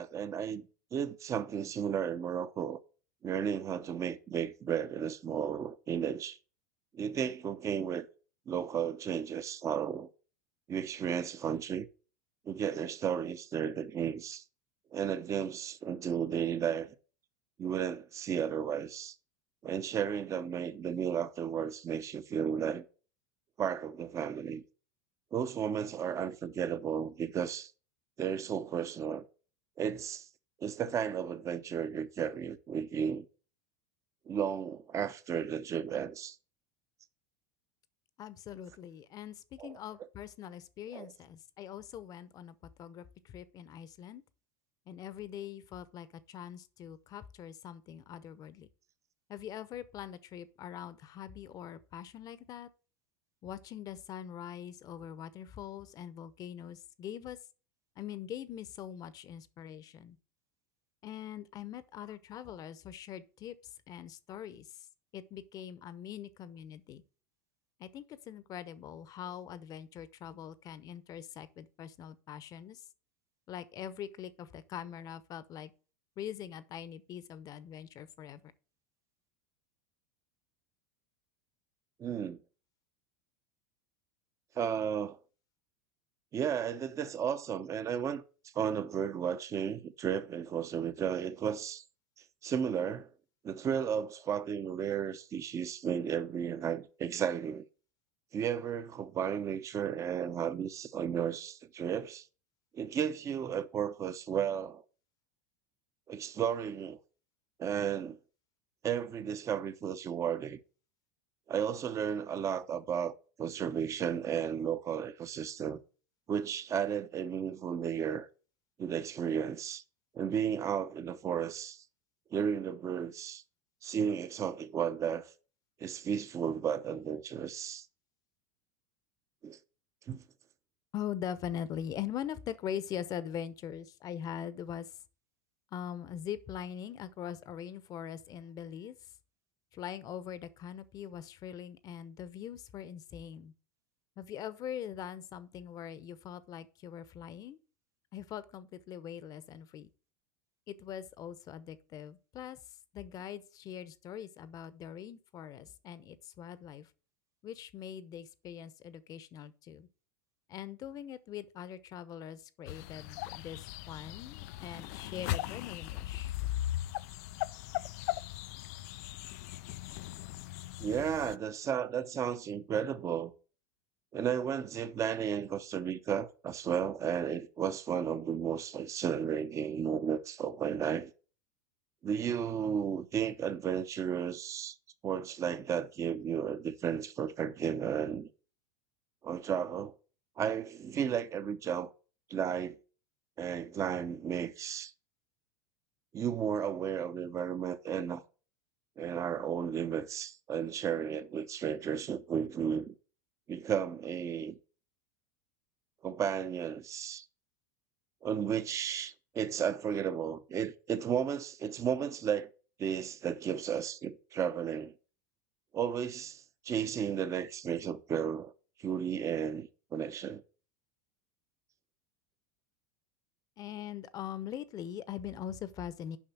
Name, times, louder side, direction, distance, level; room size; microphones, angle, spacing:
voice 1, 0.0-2.8 3.2-6.4 6.9-8.1 8.5-10.1 10.7-11.9 12.5-14.4 14.9-16.9 17.6-19.1 19.6-22.8 23.6-24.6 25.3-27.7 28.2-29.2 29.8-30.3 30.6-33.2 34.3-36.4 39.6-39.7 40.9-41.1 82.0-82.4 84.6-85.2 86.3-88.2 88.5-91.8 92.4-93.1 93.4-97.6 98.3-102.3 102.7-104.8 106.1-107.0 107.6-108.2 108.8-110.6 111.5-113.1 113.4-115.8 116.3-118.3 118.8-119.8 120.1-121.8 122.3-123.4 123.8-125.3 125.8-127.9 129.4-129.6 130.1-130.2 170.8-173.3 174.1-181.1 182.0-184.7 185.0-188.3 189.2-190.0 190.4-191.9 192.3-192.8 193.4-194.9 196.1-198.2 199.0-202.9 203.5-204.6 206.0-207.3 208.2-212.5 212.8-214.9 215.7-218.5 218.8-220.4, right 8 dB, 30° right, 0.8 m, -33 dB
voice 2, 38.2-44.2 44.9-48.7 49.3-52.7 53.4-57.4 58.0-60.2 61.0-63.6 63.9-64.7 65.1-67.0 67.8-72.8 73.5-75.7 76.2-78.5 130.9-134.9 135.7-139.0 139.7-143.5 144.2-147.6 148.1-149.9 150.7-152.6 152.9-156.9 157.4-159.9 160.5-166.3 223.6-226.2, left 9 dB, 40° left, 0.9 m, -42 dB
sound 1, 162.7-171.4, left 14 dB, 65° left, 0.4 m, -38 dB
7.3 x 5.5 x 6.8 m
hypercardioid pair, 105°, 10 cm